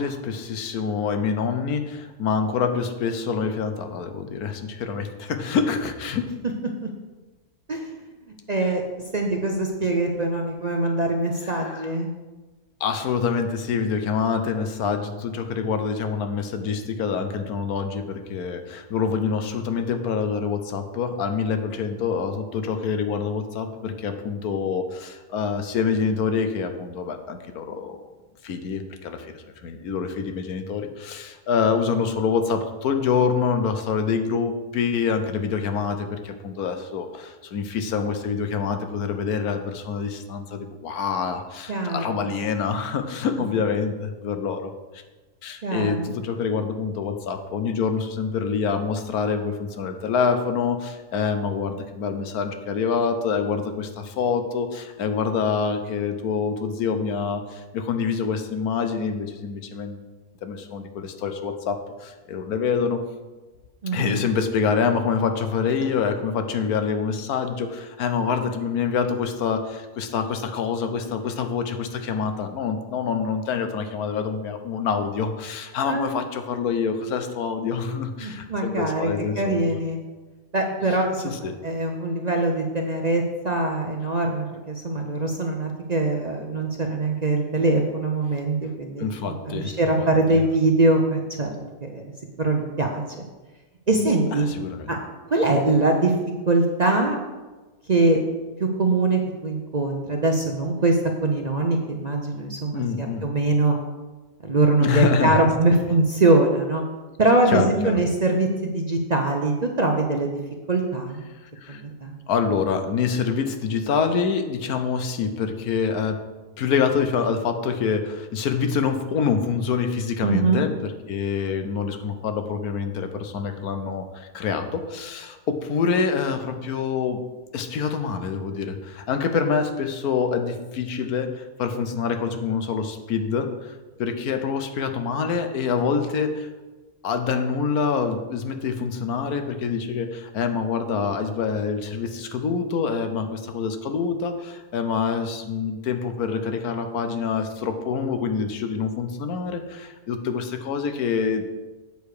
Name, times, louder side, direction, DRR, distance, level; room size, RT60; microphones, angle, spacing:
voice 1, 0.0-6.3 8.7-8.8 11.4-11.9 12.8-28.0 28.4-29.3 29.6-44.7 45.4-60.0 60.4-63.0 63.9-79.6 81.2-81.6 89.0-90.4 94.4-94.9 102.7-103.3 104.8-105.5 107.5-107.9 111.6-111.8 112.3-116.2 116.6-127.2 127.5-136.5 137.0-151.4, left 6 dB, 85° left, 7 dB, 1.3 m, -26 dB
voice 2, 8.5-8.8 9.1-12.1 41.7-42.3 45.6-46.2 63.8-64.2 75.9-76.1 78.2-80.0 80.5-89.1 89.5-91.5 91.8-92.0 92.4-93.0 93.9-94.5 94.9-95.0 95.3-96.1 96.5-97.2 97.9-98.2 98.6-103.8 104.4-106.8 107.2-110.4 110.7-111.3 111.7-112.1 120.2-120.6, right 2 dB, 40° right, 1 dB, 0.6 m, -22 dB
8.1 x 6.6 x 4.8 m, 1.2 s
omnidirectional pair, 1.6 m